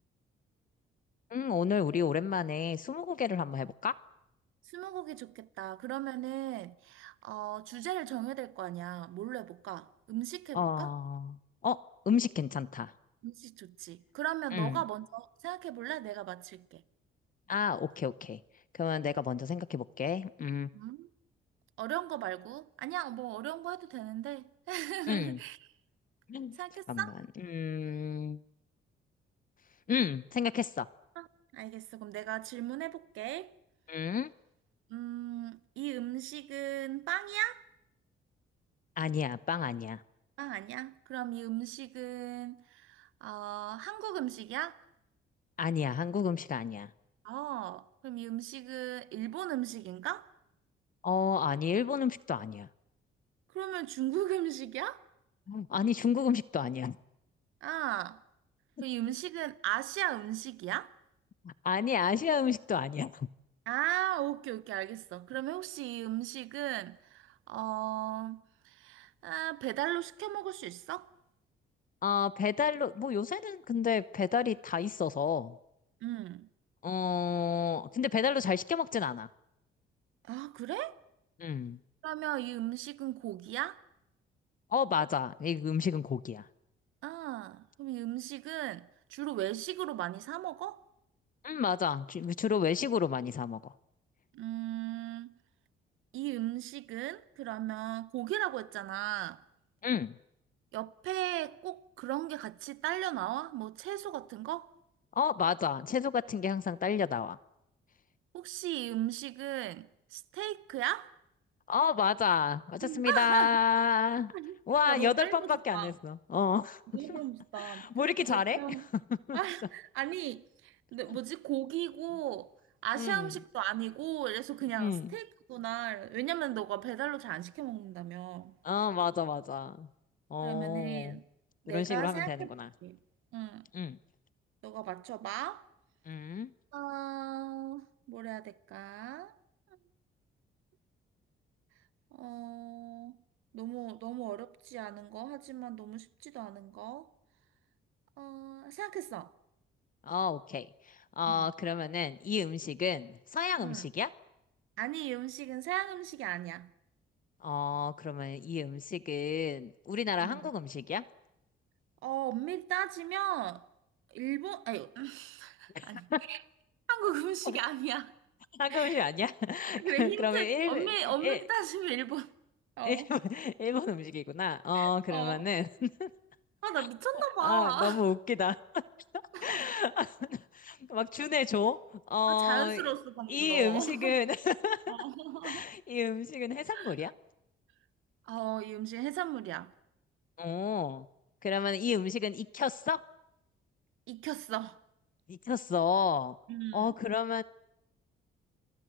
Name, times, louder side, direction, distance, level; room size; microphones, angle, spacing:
voice 1, 1.3-3.9 10.5-11.8 12.1-12.9 14.5-14.8 17.5-18.4 18.7-20.7 25.1-25.4 26.3-26.6 26.9-27.1 27.4-28.4 29.9-30.9 33.9-34.3 39.0-40.0 45.6-46.9 51.0-52.7 55.5-57.0 58.8-58.9 61.4-63.3 72.0-75.6 76.8-79.3 81.4-81.8 84.7-86.5 91.4-93.7 99.8-100.1 105.2-107.4 111.7-114.3 114.7-116.8 117.1-117.2 117.6-118.6 119.3-119.4 121.1-121.2 123.0-123.3 124.8-125.1 128.6-129.9 130.3-131.2 131.7-132.7 133.7-134.0 136.1-136.5 150.1-154.1 157.4-161.0 165.7-166.2 167.5-167.6 168.6-170.9 171.2-171.4 172.8-176.1 176.8-176.9 177.4-178.8 179.4-182.8 183.3-184.9 185.4-187.1 190.4-191.0 191.4-193.0 195.3-196.4 196.7-197.4, left 7 dB, 45° left, 0.9 m, -31 dB
voice 2, 4.7-10.9 13.2-16.8 20.7-21.1 21.8-25.6 26.6-27.1 31.2-31.3 31.5-33.5 34.9-37.6 40.4-44.8 47.2-50.3 53.5-55.0 57.6-58.2 58.8-60.9 63.7-71.1 76.0-76.5 80.3-81.0 82.0-83.8 87.0-90.8 94.3-95.3 96.1-99.4 100.7-104.7 108.3-111.1 112.8-113.5 114.3-114.6 114.9-115.9 116.9-117.9 118.2-118.8 119.3-122.5 122.8-128.5 130.4-131.2 131.6-132.5 132.8-133.0 133.3-133.7 134.6-135.7 136.7-139.3 142.2-143.2 143.5-147.1 148.2-149.3 151.3-151.5 153.6-153.9 154.8-156.7 160.2-160.4 162.0-163.6 164.1-166.4 166.9-168.1 168.7-169.0 169.8-172.3 172.8-173.1 174.7-175.4 176.6-178.0 179.3-179.6 182.3-184.2 184.9-185.7 186.7-186.9 188.3-189.7 194.1-194.8 196.5-196.9, right 16 dB, 90° right, 0.9 m, -36 dB
28.5 x 22.5 x 7.8 m
cardioid pair, 90°, 20 cm